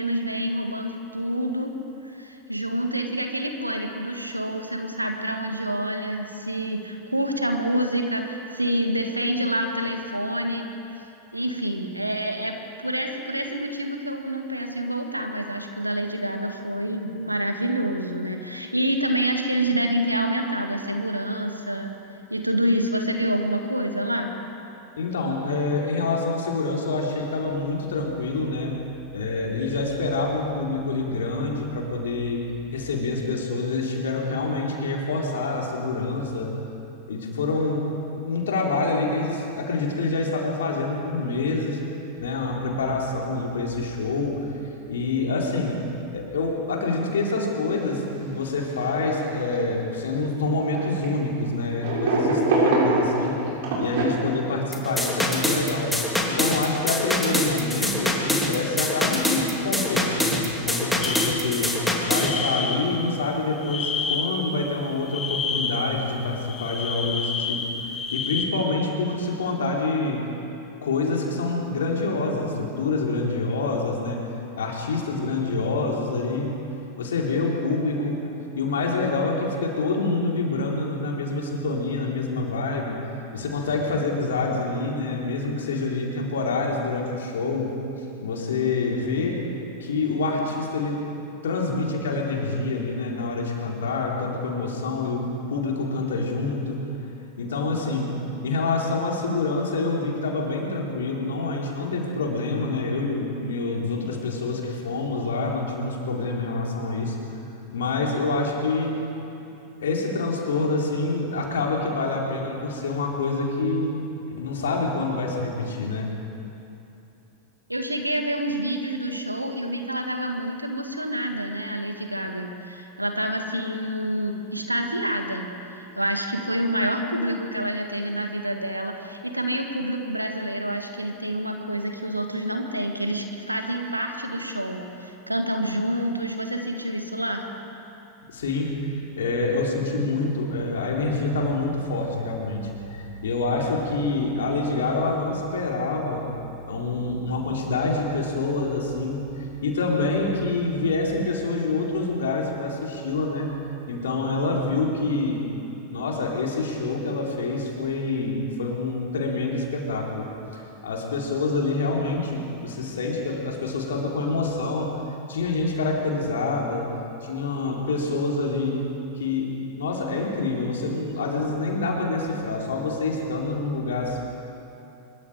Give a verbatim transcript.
Eles vêm roubando tudo junto, e aí fica aquele pânico pro show, você não sabe pra onde olha, se curte a música, se defende lá no telefone, enfim, é, é por, esse, por esse motivo que eu não penso em voltar, mas eu acho que o da Lady Gaga foi maravilhoso, né? E também acho que eles devem ter aumentado a segurança e tudo isso. Você viu alguma coisa lá? Então, é, em relação à segurança, eu achei que estava muito tranquilo, né? É, eles já esperavam um público ali grande para poder receber as pessoas, eles tiveram realmente que reforçar a segurança. E foram um trabalho ali que eles, acredito que eles já estavam fazendo por meses, né? Uma preparação para esse show. E assim, eu acredito que essas coisas que você faz é, são, são momentos únicos, né? Coisas históricas, assim, e a gente poder participar disso é muito legal. Então, eu acho que vai ter mesmo, e vai ser acaba muito contente, né? Porque vai estar ali, não sabe depois quando vai ter uma outra oportunidade de participar de algo desse tipo. E principalmente por se contar de coisas que são grandiosas, culturas grandiosas, né? Artistas grandiosos aí, você vê o público, e o mais legal é que fica todo mundo vibrando na mesma sintonia, na mesma vibe, você consegue fazer amizades ali, né? Mesmo que seja ali temporárias durante o show, você vê que o artista ele transmite aquela energia, né? Na hora de cantar, canta com emoção, e o público canta junto. Então, assim, em relação à segurança, eu vi que estava bem tranquilo, não, a gente não teve problema, né? Eu e as outras pessoas que fomos lá, não tivemos problema em relação a isso, mas eu acho que esse transtorno, assim, acaba que vale a pena por ser uma coisa que não sabe quando vai se repetir, né? Eu cheguei a ver uns vídeos do show e vi que ela estava muito emocionada, né, a Lady Gaga. Ela estava assim, extasiada. Eu acho que foi o maior público que ela já teve na vida dela. E também o público brasileiro, eu acho que ele tem uma coisa que os outros não têm, que eles fazem parte do show, cantam juntos. Você sentiu isso lá? Sim, é, eu senti muito, é, a energia estava muito forte realmente. Eu acho que a Lady Gaga ela não esperava um, uma quantidade de pessoas assim, e também que viessem pessoas de outros lugares para assisti-la, né? Então ela viu que, nossa, esse show que ela fez foi, foi um tremendo espetáculo. As pessoas ali realmente, se sente que as pessoas estavam com emoção, tinha gente caracterizada, tinha pessoas ali que, nossa, é incrível, você às vezes nem dá para decifrar, só você estando num lugar assim.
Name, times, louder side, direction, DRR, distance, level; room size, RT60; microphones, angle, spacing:
voice 1, 0.0-1.7 2.1-10.7 11.3-21.9 22.3-24.3 117.7-137.4, right 1 dB, 85° right, 4 dB, 2.1 m, -27 dB
voice 2, 25.0-28.7 29.1-36.5 37.1-37.8 38.2-41.8 42.2-44.4 44.9-45.8 46.1-53.4 53.8-55.9 56.3-61.7 62.0-67.6 68.1-70.2 70.8-74.2 74.6-76.5 77.0-78.2 78.5-83.0 83.3-87.7 88.2-89.4 89.8-91.0 91.4-96.9 97.4-98.1 98.4-107.2 107.7-109.0 109.8-114.0 114.3-116.1 138.3-146.3 146.7-153.5 153.9-155.4 155.9-164.9 165.3-166.9 167.2-168.8 169.1-174.2, left 3 dB, 65° left, -1 dB, 4.1 m, -26 dB
Content warning, 47.8-47.9 48.2-48.3 49.1-49.8 50.7-51.1 51.8-54.1, right 3 dB, 55° right, 7.1 m, -23 dB
sound 1, 54.7-62.3, left 1 dB, 5° left, 3.2 m, -25 dB
sound 2, 61.0-63.3 63.5-64.6 65.0-68.4, left 5 dB, 25° left, 2.4 m, -30 dB
25.0 x 22.5 x 5.3 m, 2.9 s
figure-of-eight pair, 90°, 0 cm